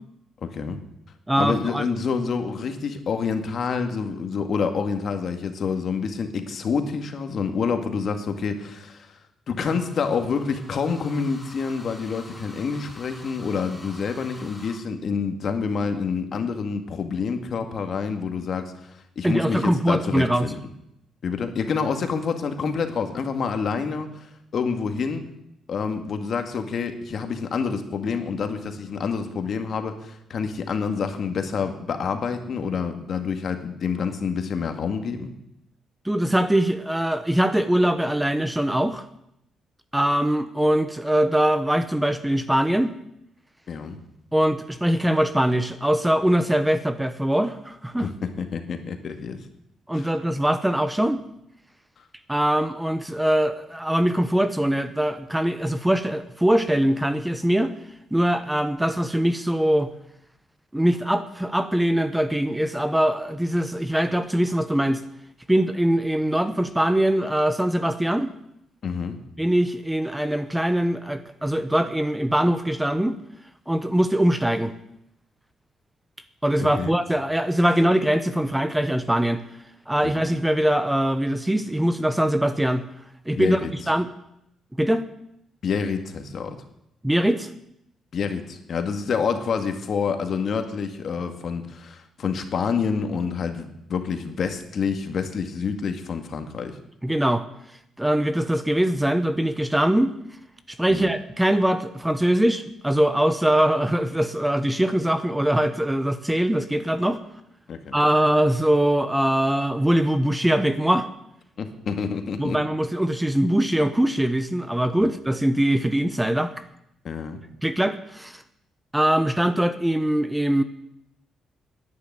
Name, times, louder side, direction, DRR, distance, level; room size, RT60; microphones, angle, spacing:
voice 1, 0.4-0.8 1.4-9.1 9.5-18.7 19.2-20.5 21.2-24.3 24.5-25.3 25.7-35.3 43.7-44.0 47.9-49.4 49.9-50.1 68.8-69.2 76.6-76.9 80.0-80.2 83.3-83.7 85.6-86.6 88.1-96.8 100.9-101.1 107.7-108.0 111.6-112.6 115.0-115.1 117.0-117.4, left 5 dB, 55° left, 6 dB, 2.0 m, -27 dB
voice 2, 1.3-1.8 19.2-20.5 36.0-39.1 39.9-42.9 44.3-48.1 49.9-51.2 52.3-57.7 58.1-59.9 60.7-65.0 65.5-68.3 69.4-73.2 73.7-74.7 76.4-79.4 79.9-82.8 83.3-83.6 83.9-84.1 84.8-85.0 87.0-87.5 97.0-97.4 98.0-100.1 100.7-107.2 107.9-111.1 112.4-116.5 117.6-118.4 118.9-120.6, right 1 dB, 5° right, 11 dB, 0.9 m, -22 dB
sound 1, 9.6-14.8, left 1 dB, 15° left, 3.1 m, -46 dB
11.0 x 9.5 x 9.6 m, 0.79 s
cardioid pair, 90°, 0 cm